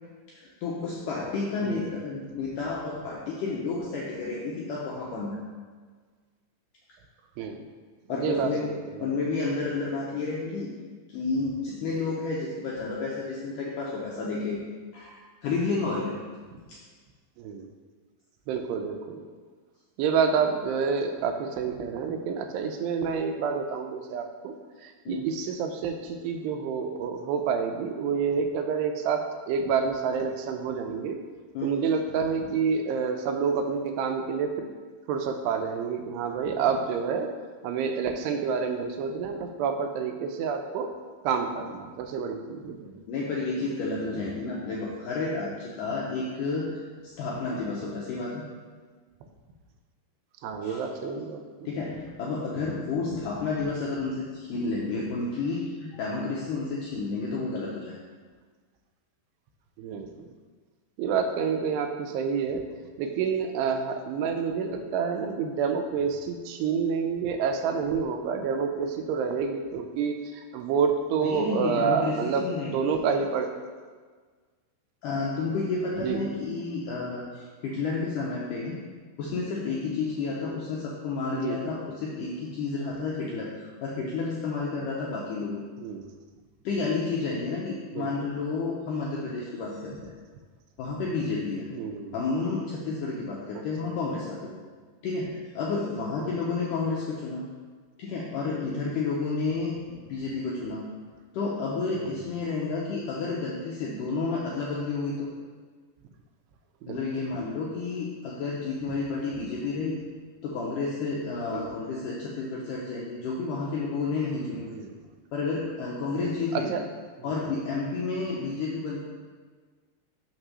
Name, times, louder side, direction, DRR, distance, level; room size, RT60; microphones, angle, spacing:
voice 1, 0.3-5.4 8.1-8.7 9.0-10.7 11.1-14.6 14.9-16.2 16.7-16.8 25.1-25.3 31.5-31.8 43.1-48.4 50.6-51.2 51.7-58.0 71.2-72.9 75.0-78.8 79.2-85.6 86.6-89.9 90.8-91.7 92.1-94.5 95.0-97.4 98.0-99.8 100.1-100.8 101.3-105.3 106.9-109.9 110.4-114.7 115.3-116.7 117.2-119.0, left 4 dB, 80° left, -5 dB, 1.9 m, -31 dB
voice 2, 7.4-7.7 8.1-9.1 17.4-17.7 18.5-19.2 20.0-24.5 24.8-31.2 31.6-34.7 35.1-37.3 37.6-40.9 41.2-43.0 50.4-51.4 59.8-60.1 61.0-62.6 63.0-73.5 76.0-76.4 81.3-81.6 85.8-86.1 87.9-88.3 91.7-92.2 96.2-96.3 102.0-102.2 106.8-107.0 111.5-111.7 114.7-115.0 116.1-116.8 117.2-117.4, right 6 dB, 85° right, 6 dB, 2.7 m, -28 dB
6.6 x 3.6 x 6.0 m, 1.5 s
omnidirectional pair, 4.7 m